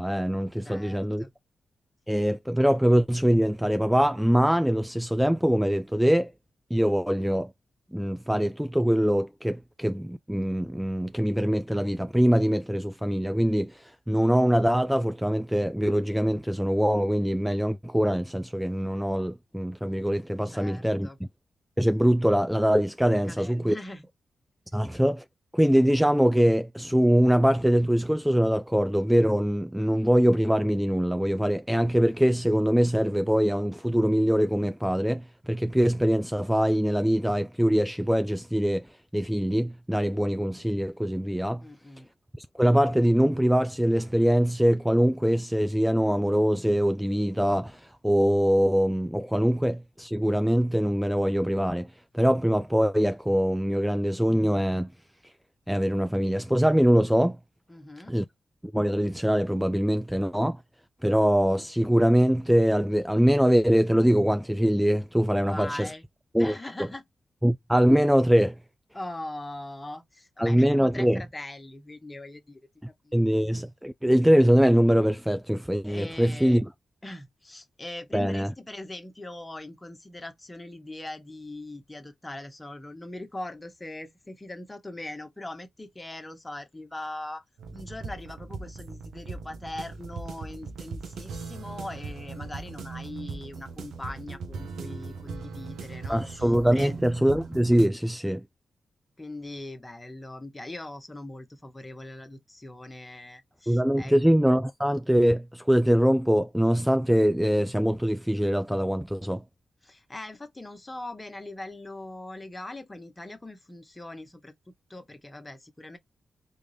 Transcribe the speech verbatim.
Eh, non ti sto dicendo di... Eh, p- però ho proprio il sogno di diventare papà, ma nello stesso tempo, come hai detto te, io voglio mh, fare tutto quello che, che, mh, mh, che mi permette la vita prima di mettere su famiglia. Quindi non ho una data, fortunatamente biologicamente sono uomo, quindi meglio ancora, nel senso che non ho, mh, tra virgolette, passami il termine, Certo, c'è brutto la, la data di scadenza su scadente. questo. Esatto. Quindi diciamo che su una parte del tuo discorso sono d'accordo, ovvero n- non voglio privarmi di nulla, voglio fare, e anche perché secondo me serve poi a un futuro migliore come padre, perché più esperienza fai nella vita e più riesci poi a gestire dei figli, dare buoni consigli e così via. Mm-mm. Su quella parte di non privarsi delle esperienze, qualunque esse siano amorose o di vita o, o qualunque, sicuramente non me ne voglio privare. Però prima o poi, ecco, un mio grande sogno è, è avere una famiglia. Sposarmi non lo so, Mhm. il matrimonio tradizionale probabilmente no, però sicuramente alve- almeno avere, te lo dico quanti figli, tu farai una faccia Vai. schifo. Almeno tre, Oh, vabbè, io ho almeno tre tre. fratelli, quindi voglio dire, ti Quindi capisco. s- il tre secondo me è il numero perfetto, infatti, tre figli, E, e bene. prenderesti per esempio in considerazione l'idea di, di adottare, adesso non, non mi ricordo se, se sei fidanzato o meno, però metti che, non so, arriva, un giorno arriva proprio questo desiderio paterno intensissimo e magari non hai una compagna con cui condividere, no? Assolutamente, E assolutamente sì, sì, sì. quindi bello, mi pia- io sono molto favorevole all'adozione. Assolutamente Eh, sì, nonostante, scusa, ti interrompo, nonostante eh, sia molto difficile in realtà da quanto so. Eh, infatti non so bene a livello legale qua in Italia come funzioni, soprattutto perché, vabbè, sicuramente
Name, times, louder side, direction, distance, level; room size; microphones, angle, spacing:
voice 1, 0.0-1.2 2.1-6.3 6.7-7.5 7.9-21.1 21.8-23.7 24.7-25.2 25.5-38.9 39.1-41.6 42.4-51.9 52.1-54.9 55.7-57.4 58.1-58.3 58.7-60.6 61.0-65.9 66.3-66.5 67.4-68.5 70.4-71.2 73.1-76.7 78.1-78.5 96.1-98.4 103.7-109.4, equal, 5° right, 0.4 m, -23 dB
voice 2, 0.6-1.3 20.4-21.2 23.3-24.1 41.6-42.1 57.7-58.2 65.4-66.0 66.4-67.0 68.9-72.6 72.9-73.2 75.9-76.6 77.0-87.4 87.7-96.9 99.2-104.2 109.8-116.0, left 1 dB, 25° left, 1.2 m, -41 dB
sound 1, 87.6-97.9, right 4 dB, 80° right, 0.9 m, -39 dB
3.7 x 2.5 x 3.3 m
supercardioid pair, 45°, 0 cm